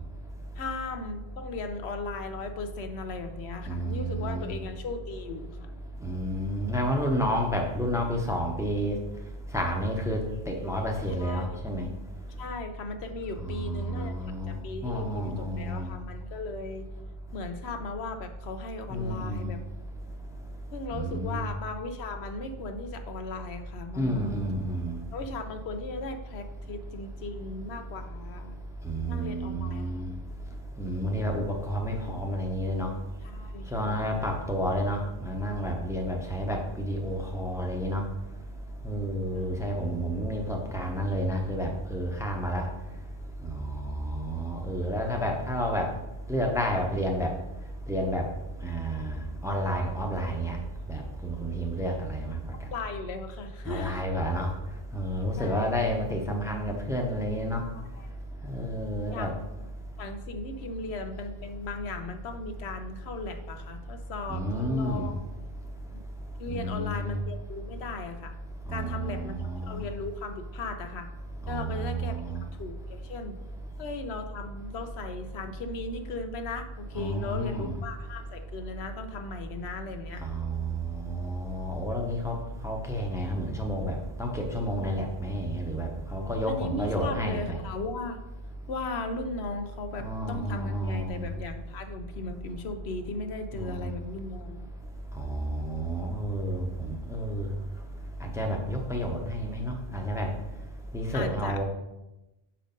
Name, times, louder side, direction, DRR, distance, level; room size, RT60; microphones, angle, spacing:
voice 1, 0.6-5.7 11.2-11.6 12.4-14.1 14.4-16.9 17.3-19.6 20.7-24.5 25.1-28.6 29.1-29.9 33.2-34.2 38.9-39.5 52.7-54.0 55.4-55.7 57.7-58.1 59.1-59.3 60.0-65.2 66.4-68.3 68.7-71.1 71.5-72.1 72.6-73.4 73.8-80.2 86.5-88.2 88.7-94.7 101.1-101.6, left 3 dB, 80° left, 7 dB, 1.0 m, -37 dB
voice 2, 3.7-4.6 6.0-9.0 9.5-10.2 10.5-11.9 13.4-14.5 14.8-15.9 18.9-19.5 20.9-21.5 24.0-25.0 28.8-30.1 30.8-32.9 33.7-38.0 38.8-42.7 43.4-45.9 46.3-47.3 47.9-48.3 48.6-50.6 50.9-52.4 53.7-54.5 54.9-57.6 58.4-59.3 64.3-65.1 66.5-67.2 68.7-69.8 71.5-72.4 77.0-77.7 80.2-87.6 90.0-91.3 93.5-93.9 95.2-97.5 98.2-100.3 100.9-101.6, equal, 5° right, 1 dB, 0.7 m, -30 dB
6.4 x 4.5 x 5.1 m, 0.97 s
omnidirectional pair, 1.1 m